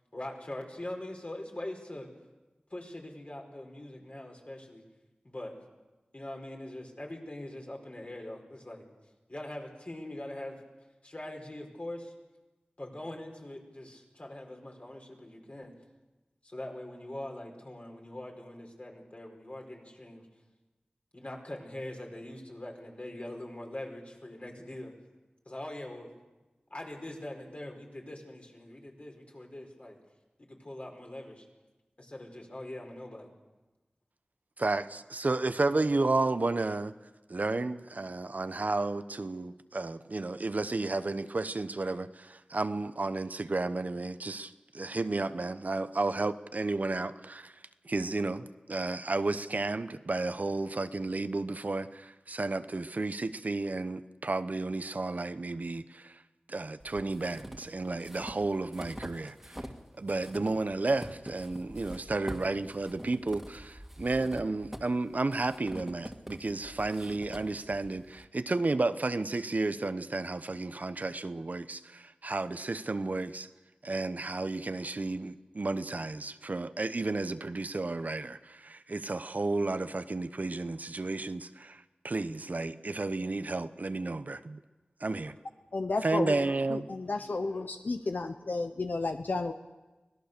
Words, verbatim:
rock charts, you know what I mean? So it's ways to push it if you got the music now, especially. But, you know what I mean? It's just, everything is just up in the air, though. It's like, you gotta have a team, you gotta have strategy, of course, but going into it, just try to have as much ownership as you can. So that way, when you are like touring, when you are doing this, that, and the third, when you are getting streams, you're not cutting hairs like they used to back in the day. You got a little more leverage for your next deal. It's like, oh yeah, well, I did this, that, and the third. We did this many streams. We did this. We toured this. Like, you could pull out more leverage instead of just, oh yeah, I'm a nobody. Facts. So if ever you all want to learn uh, on how to, uh, you know, if let's say you have any questions, whatever, I'm on Instagram anyway. Just hit me up, man. I'll, I'll help anyone out. Because, you know, uh, I was scammed by a whole fucking label before. Signed up to three sixty and probably only saw like maybe uh, twenty bands in like the whole of my career. But the moment I left and, you know, started writing for other people, man, I'm I'm I'm happy where I'm at, because finally understanding. It took me about fucking six years to understand how fucking contractual works, how the system works, and how you can actually monetize from even as a producer or a writer. It's a whole lot of fucking equation and situations. Please, like, if ever you need help, let me know, bro. I'm here. And that's Bam, what we, bam. and that's what we were speaking on, saying, you know, like John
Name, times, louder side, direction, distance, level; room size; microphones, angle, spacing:
voice 1, 0.1-2.1 2.7-4.8 5.2-5.5 6.1-8.9 9.3-10.6 11.0-12.1 12.8-15.7 16.4-20.2 21.1-24.9 25.4-26.1 26.7-30.0 30.4-31.4 32.0-33.3 85.2-85.3 86.4-86.6 87.1-87.6, left 1 dB, 45° left, 4.6 m, -42 dB
voice 2, 34.6-36.9 37.3-47.5 47.8-56.2 56.5-59.6 60.0-73.5 73.8-84.6 85.0-85.4 86.0-86.9, right 3 dB, 60° right, 0.8 m, -32 dB
sound 1, 56.8-59.8 60.1-68.2, equal, 5° right, 2.2 m, -45 dB
voice 3, 85.7-89.5, left 3 dB, 80° left, 0.8 m, -33 dB
24.5 x 17.5 x 6.8 m
wide cardioid pair, 40°, 3 cm